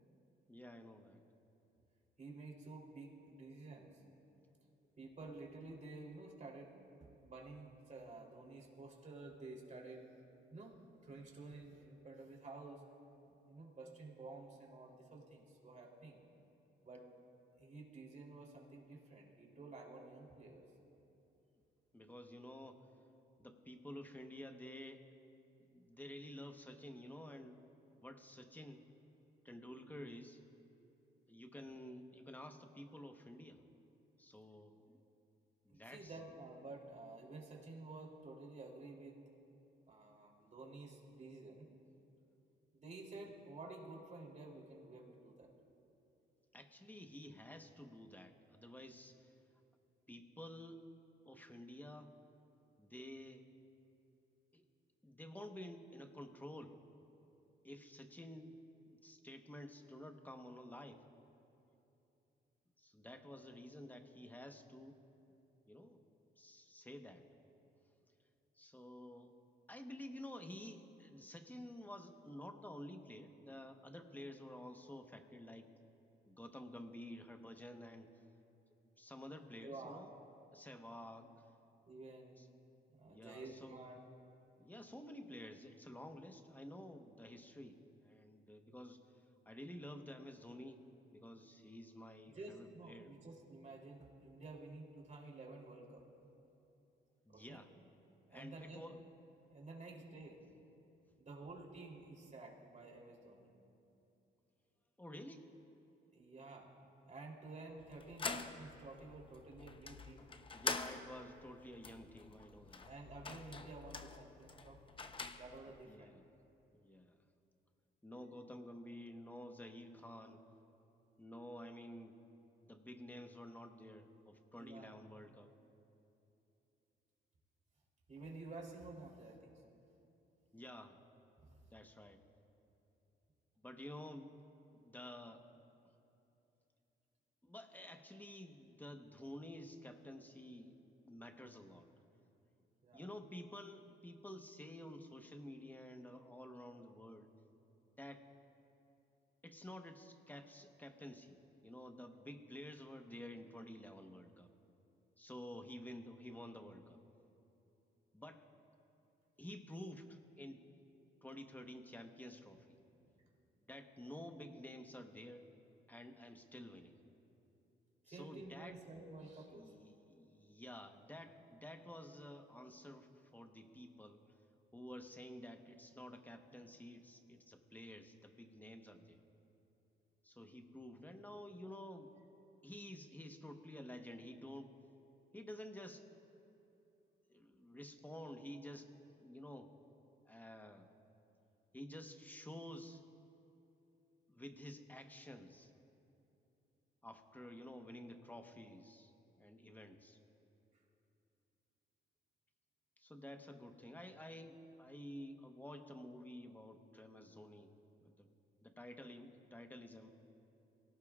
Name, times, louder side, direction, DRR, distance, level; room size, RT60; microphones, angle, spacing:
voice 1, 0.5-1.2 21.9-22.9 23.4-25.2 25.7-27.6 27.9-28.8 29.4-30.4 31.3-33.6 34.2-35.0 35.6-36.2 46.5-49.3 50.1-50.8 51.2-52.1 52.8-53.5 54.5-54.6 55.0-56.8 57.6-58.6 58.9-61.0 62.8-65.0 65.7-66.0 66.4-67.2 68.5-69.3 69.7-75.7 76.3-78.2 79.0-80.1 80.5-81.4 82.4-82.5 83.1-83.8 84.6-90.8 91.1-93.1 97.2-97.7 98.3-99.0 105.0-105.5 110.5-112.9 115.7-116.3 116.7-117.2 118.0-120.5 121.2-122.2 122.7-125.5 130.5-131.0 131.7-132.2 133.6-134.3 134.7-135.5 137.4-140.8 141.0-141.9 142.9-147.3 148.0-148.3 149.4-154.5 155.2-157.0 158.1-158.5 159.4-160.7 161.2-163.0 163.7-165.5 165.9-167.0 168.1-168.8 169.5-174.2 174.7-179.2 180.2-182.1 182.6-184.8 185.3-186.1 187.3-188.9 189.2-189.7 190.2-190.9 191.7-193.0 194.3-195.7 197.0-199.1 199.4-200.2 203.0-207.7 208.0-208.3 208.6-210.1, left 1 dB, 10° left, 5 dB, 1.1 m, -52 dB
voice 2, 2.2-4.0 5.0-6.7 7.2-10.0 10.5-10.7 11.0-12.8 13.3-16.2 16.8-17.0 17.6-20.6 35.9-39.2 39.9-41.7 42.7-45.5 79.6-80.0 81.8-82.4 83.0-84.0 92.3-96.0 97.3-97.6 98.3-98.8 99.5-100.4 101.2-103.5 106.1-106.7 107.1-110.3 112.9-114.9 115.4-116.1 124.6-124.9 128.1-129.6 131.5-131.6 142.8-143.0 168.0-169.7, right 3 dB, 40° right, -2 dB, 3.3 m, -52 dB
sound 1, 107.8-115.8, left 4 dB, 25° left, 0.8 m, -46 dB
24.0 x 17.5 x 2.4 m, 2.8 s
cardioid pair, 90°, 20 cm